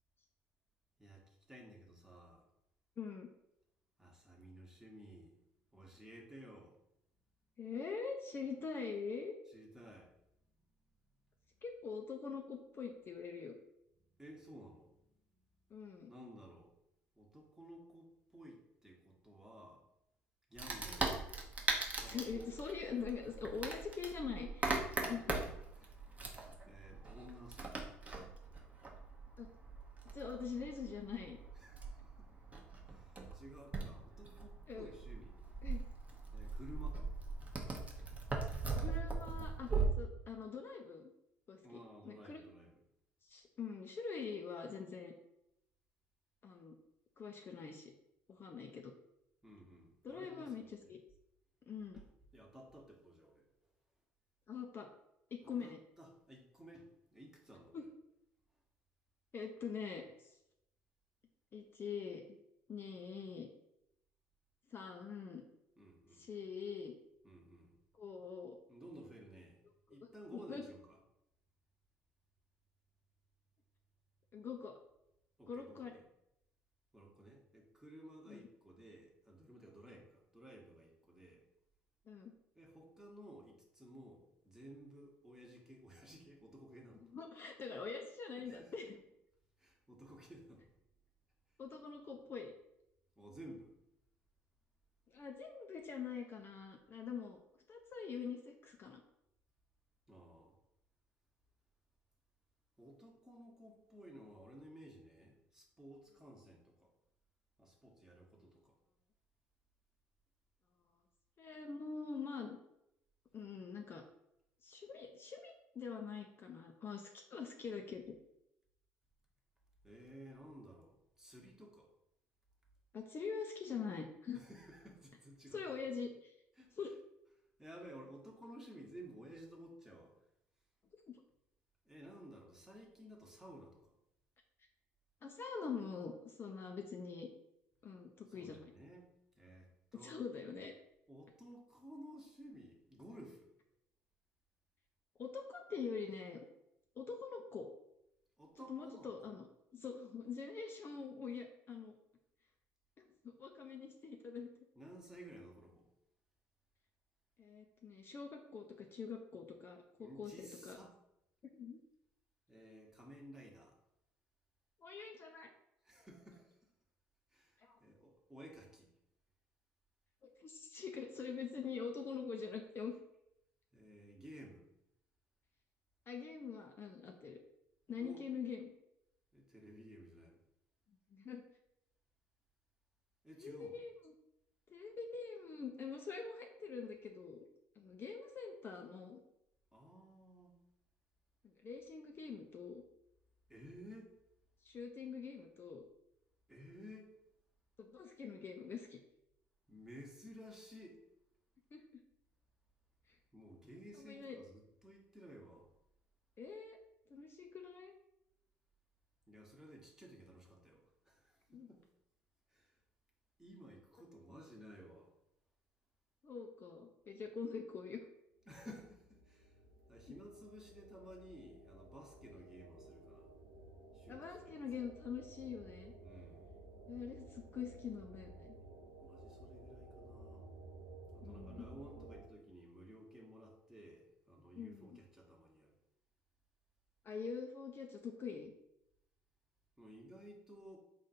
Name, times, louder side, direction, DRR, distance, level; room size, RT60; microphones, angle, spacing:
voice 1, 1.0-2.5 4.0-5.4 5.7-6.7 9.5-10.1 14.0-15.4 16.1-16.7 17.2-19.8 20.5-21.1 22.0-22.5 24.9-25.2 25.8-26.0 26.6-27.8 31.6-32.3 32.9-35.4 36.3-37.0 41.6-42.8 49.4-50.9 51.9-52.0 52.3-53.4 55.4-57.9 65.8-66.3 67.2-67.8 68.7-69.6 69.9-71.0 75.4-76.0 76.9-81.5 82.5-87.1 88.4-88.7 89.6-90.7 93.2-93.8 100.1-100.6 102.8-106.9 107.6-108.8 119.8-121.9 124.3-125.6 126.6-126.8 127.6-130.1 131.8-133.9 138.3-140.2 141.1-143.5 148.4-149.1 154.8-155.9 160.0-160.9 162.5-163.8 165.8-166.6 167.3-168.9 173.7-174.6 178.0-178.2 179.3-180.4 183.2-183.8 189.7-190.6 193.5-194.2 196.5-197.2 199.7-201.0 203.3-205.7 209.3-211.8 212.5-212.7 213.4-215.1 218.5-219.6 219.9-223.3 223.9-224.6 226.0-226.5 229.0-230.4 231.1-235.8 239.8-240.8, equal, 10° right, 0 dB, 1.2 m, -56 dB
voice 2, 3.0-3.3 7.6-9.4 11.6-13.6 15.7-16.1 20.8-21.0 22.0-25.4 29.4-29.5 30.1-31.4 34.7-34.9 35.6-35.8 38.8-41.1 41.5-42.4 43.2-45.1 46.4-46.7 47.2-47.9 48.3-48.9 50.0-51.0 51.7-52.0 54.5-54.9 55.3-55.8 57.7-57.8 59.3-60.4 61.5-62.4 62.7-63.5 64.7-65.4 66.1-66.9 68.0-68.6 70.3-70.7 74.3-74.8 75.5-75.9 78.3-78.5 82.1-82.3 87.0-88.9 91.6-92.5 95.1-97.4 97.7-99.0 111.4-112.6 113.3-114.0 114.6-118.1 122.9-124.4 125.5-126.3 126.8-126.9 131.1-131.2 135.2-137.3 137.8-138.7 139.9-140.7 145.2-146.5 147.0-147.7 148.6-152.0 153.0-154.5 157.4-160.8 161.5-161.8 164.8-165.5 167.6-167.8 170.2-172.9 176.1-177.4 177.9-178.7 181.1-181.4 183.4-184.1 184.7-187.5 187.8-189.2 191.4-192.8 194.6-195.8 197.8-199.0 201.7-202.0 203.1-203.2 204.0-204.4 206.4-206.8 207.1-207.9 211.5-211.7 216.2-218.0 220.0-220.1 224.1-225.9 226.9-228.6 231.2-231.7 234.6-235.0 237.0-238.5, left 5 dB, 40° left, 3 dB, 0.6 m, -45 dB
Wood, 20.6-39.9, right 3 dB, 25° right, 0.8 m, -41 dB
sound 1, 218.4-232.2, right 2 dB, 85° right, 1.0 m, -55 dB
3.7 x 2.5 x 4.1 m, 0.80 s
supercardioid pair, 70°, 6 cm